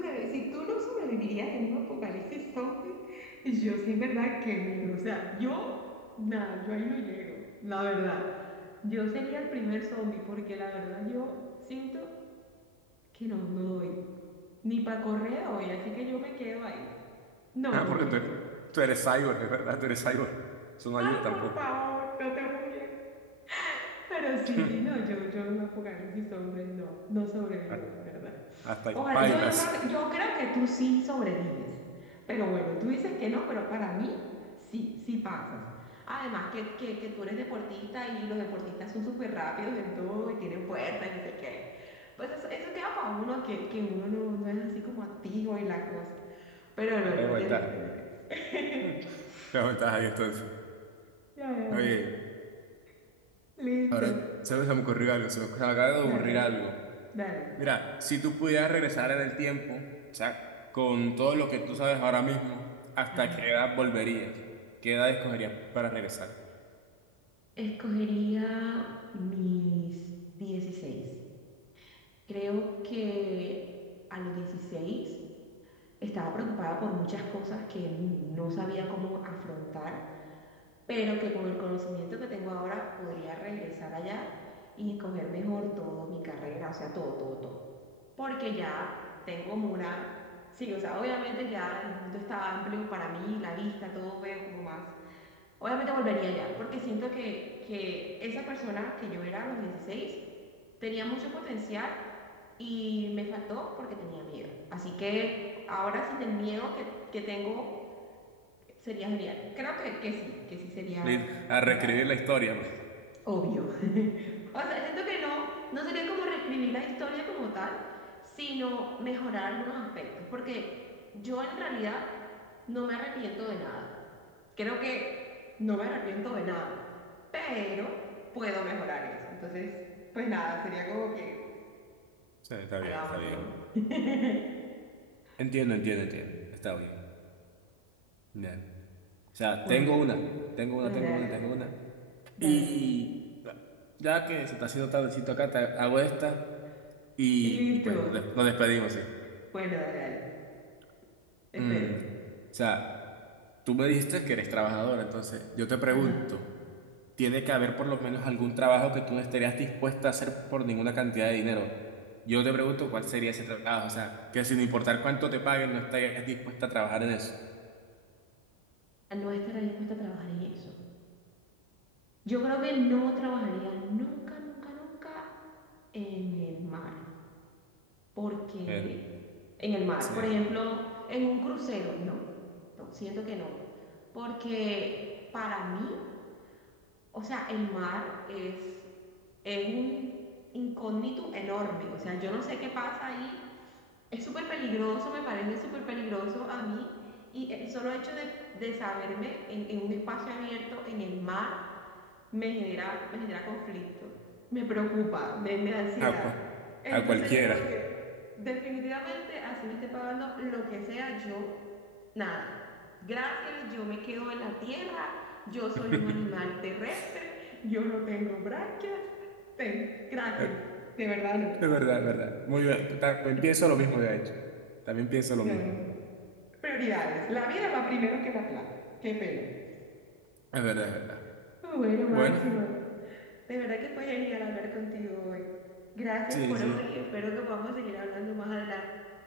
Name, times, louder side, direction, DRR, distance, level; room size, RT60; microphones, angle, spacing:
voice 1, 0.0-5.8 6.2-11.4 11.7-12.1 13.1-14.0 14.6-16.9 17.5-18.4 18.8-19.0 21.0-22.9 23.5-31.8 32.0-34.2 34.7-48.0 48.3-48.9 49.3-49.6 51.4-51.9 53.6-54.2 56.0-56.5 57.1-57.5 63.1-63.4 67.6-70.0 70.3-71.0 71.8-72.0 72.3-73.6 74.1-75.1 76.0-80.0 80.9-84.3 84.8-87.6 88.2-89.0 89.3-90.1 90.6-95.3 95.6-100.2 100.8-102.0 102.6-105.4 105.7-107.7 108.8-111.2 111.7-112.0 113.2-117.8 118.4-120.7 121.1-122.1 122.7-123.9 124.6-125.1 125.6-126.8 127.3-128.0 128.3-129.7 130.1-131.4 132.8-134.5 135.3-135.4 139.6-140.0 140.8-141.5 142.4-142.7 147.4-148.2 149.5-150.2 151.5-151.9 155.9-156.3 169.1-170.8 172.2-175.3 175.9-177.0 178.2-179.0 179.6-182.2 182.8-183.6 184.1-185.0 185.3-186.0 187.1-188.7 189.4-190.1 190.5-193.4 193.7-193.8 194.1-196.9 197.3-201.6 202.3-204.1 204.5-206.3 206.8-207.9 208.4-211.5 212.1-212.5 213.0-219.1 219.6-220.6 221.0-221.6 222.0-222.1 222.5-222.8 225.4-226.0 226.6-228.7 229.0-229.5 231.6-235.5 235.9-238.8, equal, ahead, -3 dB, 2.5 m, -34 dB
voice 2, 17.7-18.3 18.7-20.3 20.8-21.5 24.6-24.7 28.6-29.6 47.2-47.7 48.8-48.9 49.5-50.4 51.7-52.1 53.9-54.1 54.5-56.7 57.6-59.8 60.1-60.3 60.7-62.6 63.0-64.3 64.8-66.3 111.0-112.7 132.5-133.4 135.4-136.3 136.6-137.0 138.3-138.6 139.4-140.2 140.6-141.7 142.4-143.1 143.4-143.5 144.0-146.4 147.2-147.6 147.9-149.1 151.6-152.0 152.5-152.8 153.7-156.4 157.2-161.7 162.3-167.3 178.7-178.9 180.1-180.3 206.0-206.3 206.9-207.6 215.9-216.0 220.4-220.5 221.6-224.2 224.9-225.6 230.5-231.2 232.1-232.4 236.3-236.9, right 6 dB, 75° right, 8 dB, 1.2 m, -29 dB
13.0 x 9.0 x 7.6 m, 2.2 s
omnidirectional pair, 1.2 m